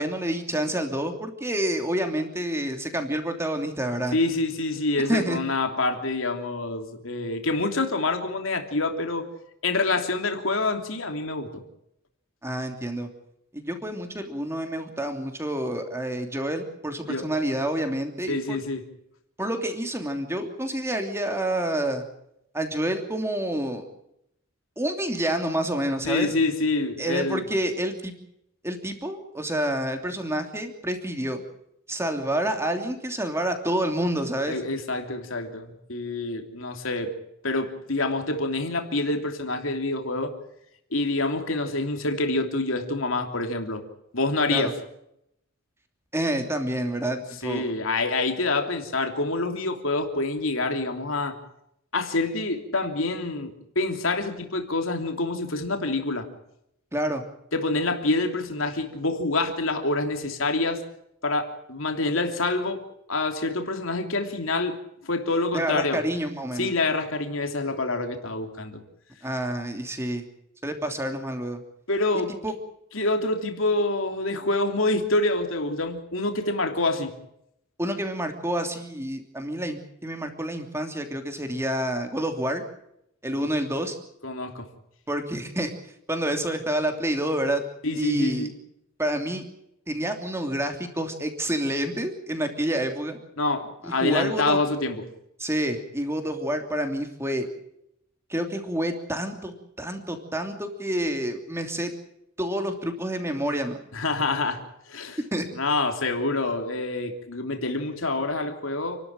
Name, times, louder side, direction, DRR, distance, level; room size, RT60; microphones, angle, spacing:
voice 1, 0.0-4.2 5.1-5.4 12.4-13.1 13.5-18.6 19.4-22.0 22.5-23.9 24.8-26.3 27.0-28.1 28.6-31.4 31.9-34.5 44.5-44.7 46.1-47.7 56.9-57.2 65.5-66.7 69.2-70.3 70.6-71.6 72.4-72.5 77.8-82.6 83.2-84.0 85.1-85.7 86.1-87.6 88.0-88.5 89.0-89.4 89.9-93.2 93.8-94.6 95.4-97.4 98.3-101.9 102.4-103.8 105.3-105.4, right 1 dB, 10° right, 5 dB, 3.0 m, -28 dB
voice 2, 4.1-9.2 9.6-11.6 17.1-17.3 18.3-18.8 26.0-27.4 34.5-37.2 37.4-40.3 40.9-43.8 44.1-44.8 47.4-51.4 51.9-56.3 57.5-60.8 61.2-62.8 63.1-64.8 65.0-66.0 66.6-68.8 71.9-72.3 72.9-77.1 84.2-84.7 87.8-88.5 93.4-95.0 103.9-104.6 104.9-105.2 105.5-109.0, left 2 dB, 65° left, 5 dB, 3.1 m, -26 dB
29.0 x 12.5 x 9.0 m, 0.78 s
head